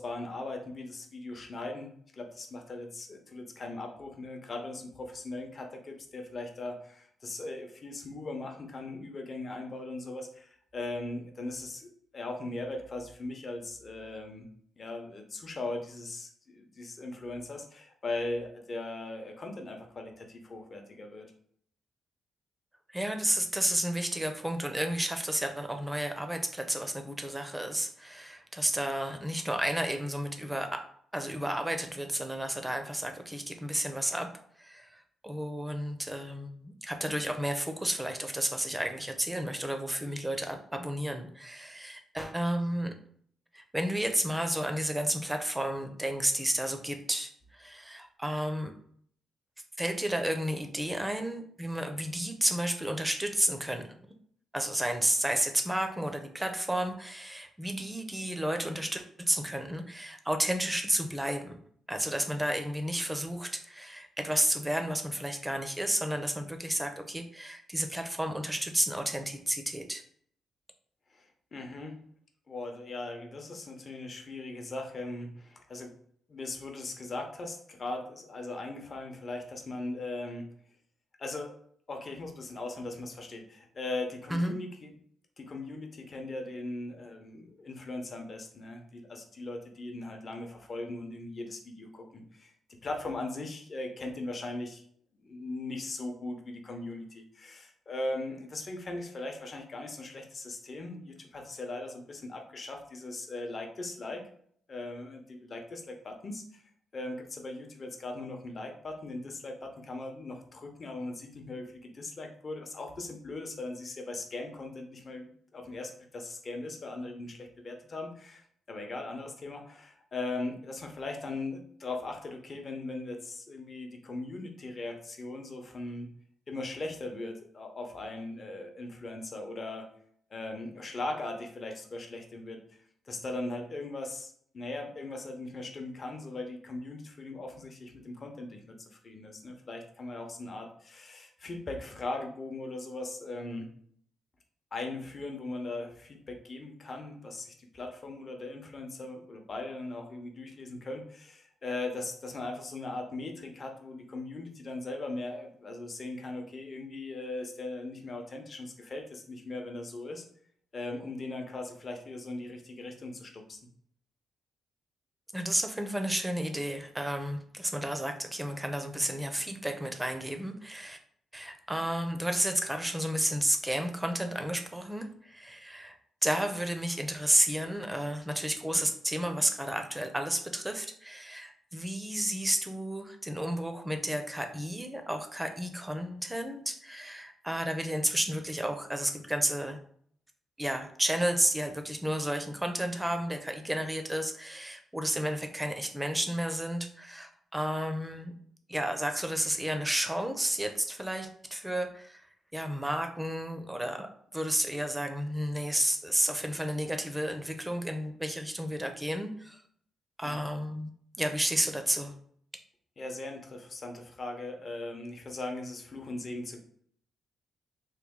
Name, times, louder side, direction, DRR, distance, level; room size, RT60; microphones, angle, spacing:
voice 1, 0.0-14.5 14.8-21.3 71.1-72.0 72.5-76.0 76.3-80.5 81.2-81.6 81.9-84.9 85.4-92.5 92.8-94.8 95.2-104.3 104.7-106.6 106.9-126.1 126.5-129.9 130.3-143.7 144.7-160.2 160.7-163.6 210.2-210.4 213.0-216.6, left 2 dB, 45° left, 3 dB, 0.8 m, -39 dB
voice 2, 22.9-30.8 31.1-34.3 34.6-42.9 43.5-48.7 49.8-53.8 54.5-61.6 61.9-70.0 84.3-84.5 165.3-171.0 171.3-175.9 176.2-189.8 190.6-198.3 198.7-202.2 202.5-204.1 204.3-209.6 210.2-210.9 211.2-212.1, right 1 dB, 10° right, 6 dB, 0.6 m, -32 dB
3.2 x 2.2 x 3.6 m, 0.62 s
cardioid pair, 70°, 0 cm